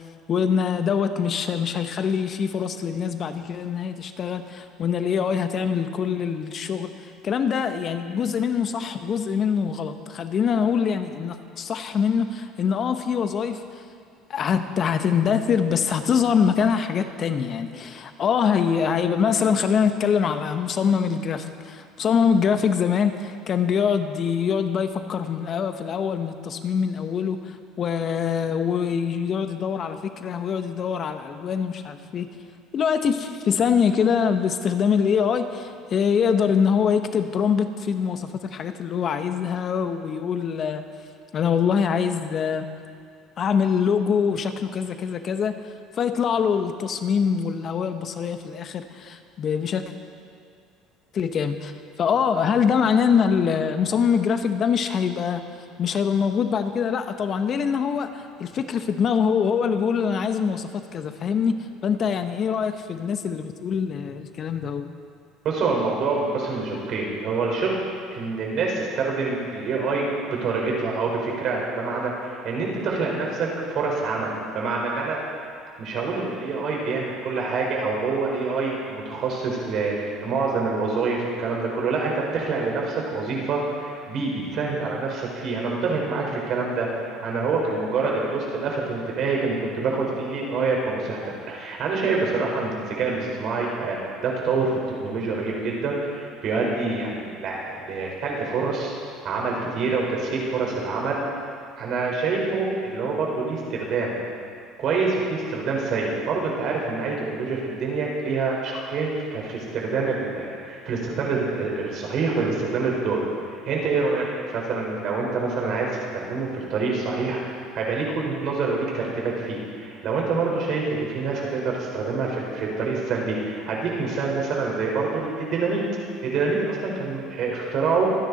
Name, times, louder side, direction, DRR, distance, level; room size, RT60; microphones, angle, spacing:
voice 1, 0.3-6.9 7.2-13.6 14.3-32.3 32.7-40.8 41.3-42.7 43.4-45.6 45.9-49.8 51.1-51.7 52.0-55.4 55.8-64.9, left 7 dB, 45° left, 8 dB, 1.2 m, -24 dB
voice 2, 65.4-67.7 68.1-70.1 70.4-75.2 75.8-94.7 95.0-98.9 99.2-101.3 101.8-104.1 104.8-113.2 113.6-117.4 117.7-125.8 126.2-128.1, right 4 dB, 55° right, -2 dB, 4.7 m, -26 dB
25.5 x 10.0 x 4.2 m, 2.3 s
hypercardioid pair, 80°, 0 cm